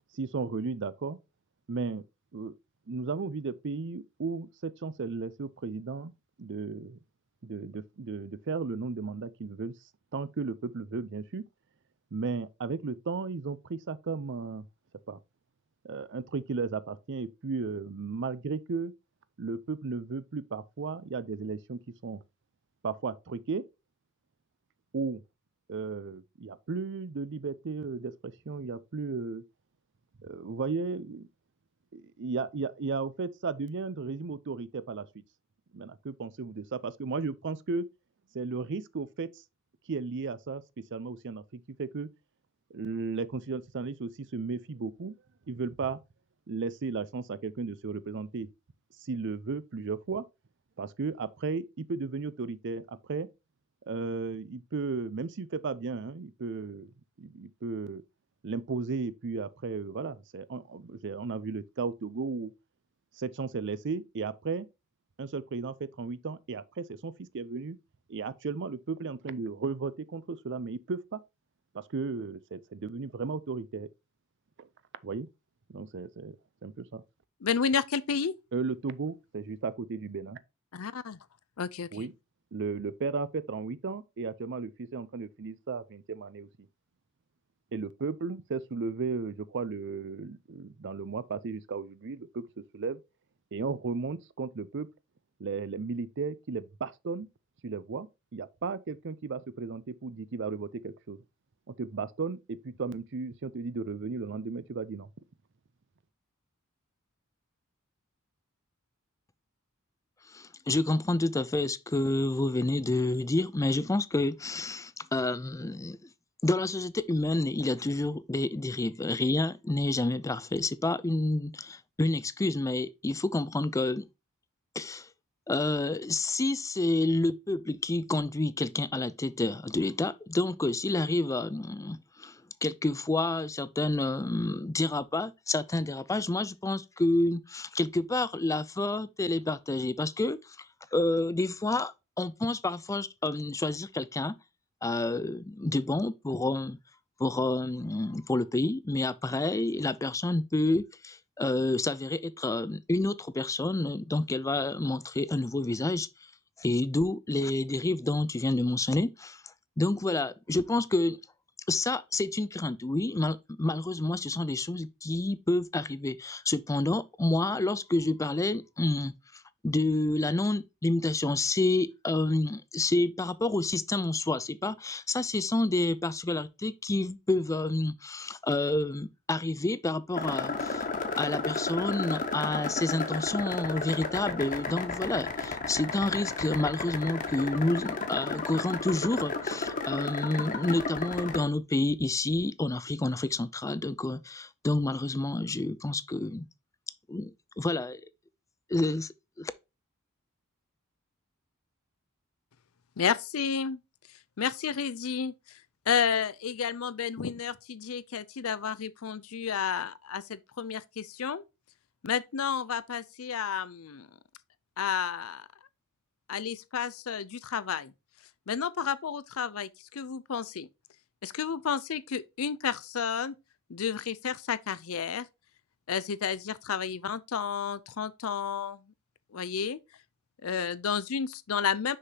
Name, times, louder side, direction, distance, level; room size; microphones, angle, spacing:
voice 1, 0.1-1.2 1.7-2.0 2.3-2.5 2.9-6.1 6.4-7.0 7.4-9.7 10.1-11.4 12.1-14.6 15.1-15.2 15.8-18.9 19.4-22.2 22.8-23.6 24.9-25.2 25.7-28.1 28.5-29.4 30.2-31.3 31.9-35.1 35.7-37.9 38.3-39.4 39.9-42.1 42.7-45.2 45.5-46.0 46.5-48.5 49.0-50.2 50.8-53.3 53.9-56.9 57.2-58.0 58.4-62.5 63.2-64.7 65.2-67.8 68.1-71.2 71.7-73.9 74.6-74.7 75.0-75.3 75.7-77.0 78.5-80.4 81.9-82.1 82.5-86.5 87.7-92.4 92.7-93.0 93.5-94.9 95.4-97.3 97.6-101.2 101.7-105.1, right 4 dB, 55° right, 0.6 m, -35 dB
voice 2, 77.4-78.3 80.7-81.2 81.6-82.0 203.0-203.8 204.4-205.3 205.9-211.4 212.0-214.1 214.8-215.5 216.3-217.9 218.5-220.7 221.2-223.3 223.7-225.3 225.9-228.8 229.3-229.8 230.4-232.0, left 7 dB, 70° left, 0.5 m, -31 dB
voice 3, 110.3-116.0 116.4-124.1 124.8-125.1 125.5-132.4 132.6-140.4 140.9-144.4 144.8-146.8 147.2-156.1 156.6-159.4 159.8-161.2 161.7-169.1 169.6-180.9 181.2-196.5 197.1-198.0 198.7-199.1 199.4-199.5, left 2 dB, 15° left, 0.4 m, -29 dB
sound 1, 180.1-191.4, left 4 dB, 40° left, 1.4 m, -33 dB
6.5 x 5.8 x 2.9 m
head